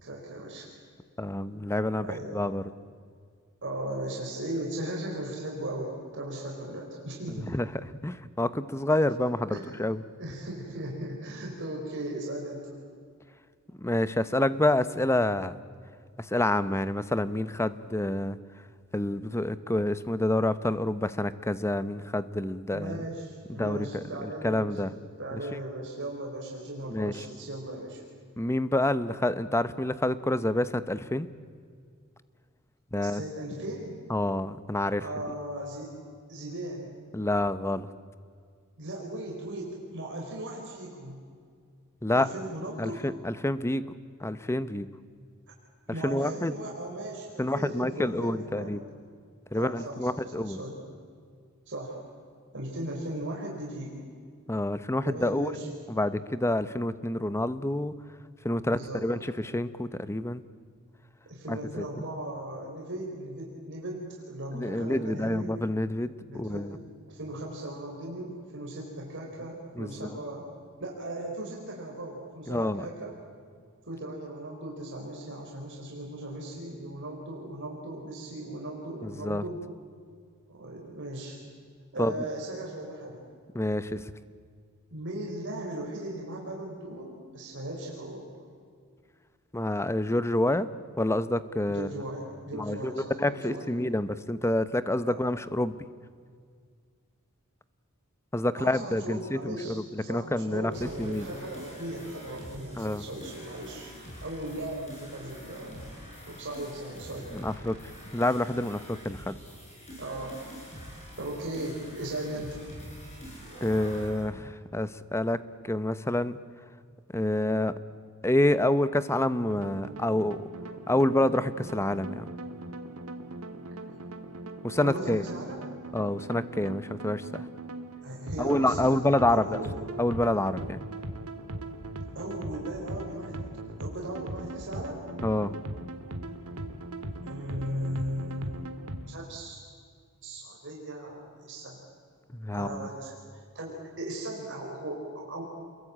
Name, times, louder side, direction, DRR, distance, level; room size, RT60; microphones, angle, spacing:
voice 1, 0.0-0.7 2.0-2.3 3.6-7.6 9.5-9.7 10.2-12.7 22.7-24.8 25.2-28.0 32.9-34.0 35.0-35.9 36.3-37.0 38.8-41.2 42.1-43.0 45.9-48.7 49.6-50.8 51.7-52.0 52.5-54.0 55.0-55.7 58.7-59.1 61.2-65.6 66.2-66.8 67.1-70.5 70.8-73.2 73.9-79.6 80.5-81.4 81.9-83.2 84.9-88.2 91.7-93.7 95.0-95.2 98.6-103.9 104.2-105.9 106.3-107.3 110.0-110.4 111.2-112.7 124.8-125.6 128.0-129.8 132.1-133.4 133.8-135.1 137.2-138.6 139.1-139.6 140.2-141.8 142.5-143.2 143.5-145.4, right 1 dB, 55° right, -1 dB, 4.5 m, -37 dB
voice 2, 1.2-2.1 2.3-2.6 7.3-7.7 8.0-10.0 13.8-15.6 16.2-18.4 18.9-23.0 23.5-24.9 26.9-27.1 28.4-31.3 32.9-33.2 34.1-35.0 37.1-37.9 42.0-42.3 42.8-43.8 44.2-44.9 46.0-46.6 47.4-48.8 49.5-50.6 54.5-55.5 55.9-57.9 58.4-60.4 61.5-61.8 64.5-66.8 69.8-70.2 72.5-72.9 79.0-79.4 82.0-82.1 83.5-84.0 89.5-90.7 91.0-91.9 92.5-95.7 98.3-100.7 101.0-101.3 102.8-103.0 107.3-107.8 108.1-109.4 113.6-115.4 115.6-116.4 117.1-117.7 118.2-120.4 120.9-122.3 124.6-125.2 125.9-127.5 128.4-129.6 130.0-130.9 135.2-135.5 142.3-142.9, left 1 dB, 10° left, 14 dB, 0.8 m, -28 dB
sound 1, 100.7-114.3, equal, 30° left, 6.9 m, -45 dB
sound 2, 119.4-139.2, right 1 dB, 75° right, 1.7 m, -39 dB
29.0 x 22.0 x 8.8 m, 2.1 s
head